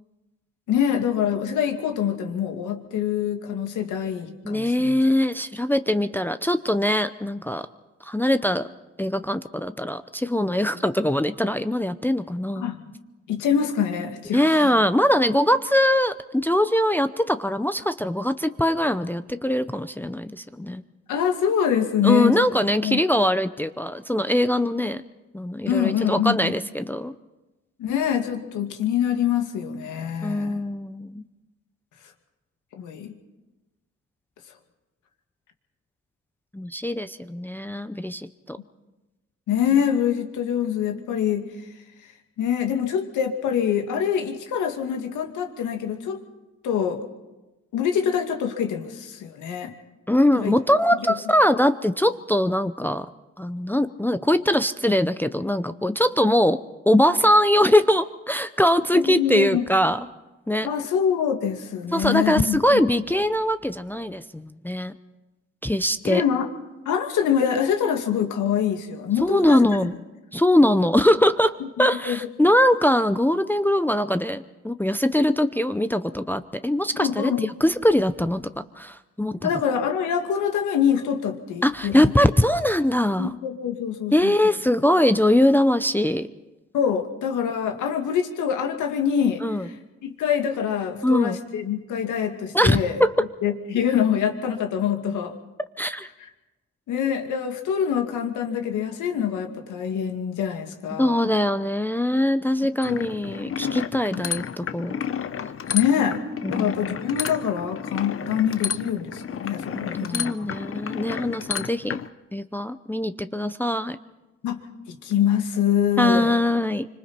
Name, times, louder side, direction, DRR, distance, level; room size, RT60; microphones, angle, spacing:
voice 1, 0.7-5.0 12.6-12.8 13.3-14.7 21.1-22.5 22.8-23.0 25.7-26.5 27.8-30.6 32.8-33.1 39.5-41.5 42.4-46.2 46.6-47.0 47.7-49.7 50.4-50.5 58.9-59.6 60.6-62.6 66.0-66.5 66.9-69.8 71.8-72.2 76.9-77.5 79.4-82.1 83.2-84.5 86.7-89.7 90.0-93.0 93.4-95.3 96.9-101.3 102.9-103.1 103.5-103.6 105.7-106.2 106.5-110.5 114.4-114.6 114.9-116.3, left 8 dB, 80° left, 3 dB, 2.4 m, -25 dB
voice 2, 4.4-7.7 8.0-8.7 9.0-12.7 14.3-20.8 22.0-25.0 25.3-27.1 30.2-31.2 36.5-38.6 50.1-53.1 53.4-56.6 56.9-60.0 60.5-60.7 61.9-64.9 65.6-66.2 69.2-69.9 70.3-77.3 77.6-79.4 81.6-83.3 84.1-86.3 89.4-89.7 91.0-91.4 92.5-93.1 95.8-96.1 101.0-105.0 106.4-107.0 109.7-112.0 112.3-114.0 116.0-116.9, left 1 dB, 5° left, 10 dB, 0.7 m, -22 dB
sound 1, 102.8-112.1, left 8 dB, 45° left, 0.9 m, -31 dB
26.5 x 25.5 x 4.4 m, 1.1 s
cardioid pair, 90°, 30 cm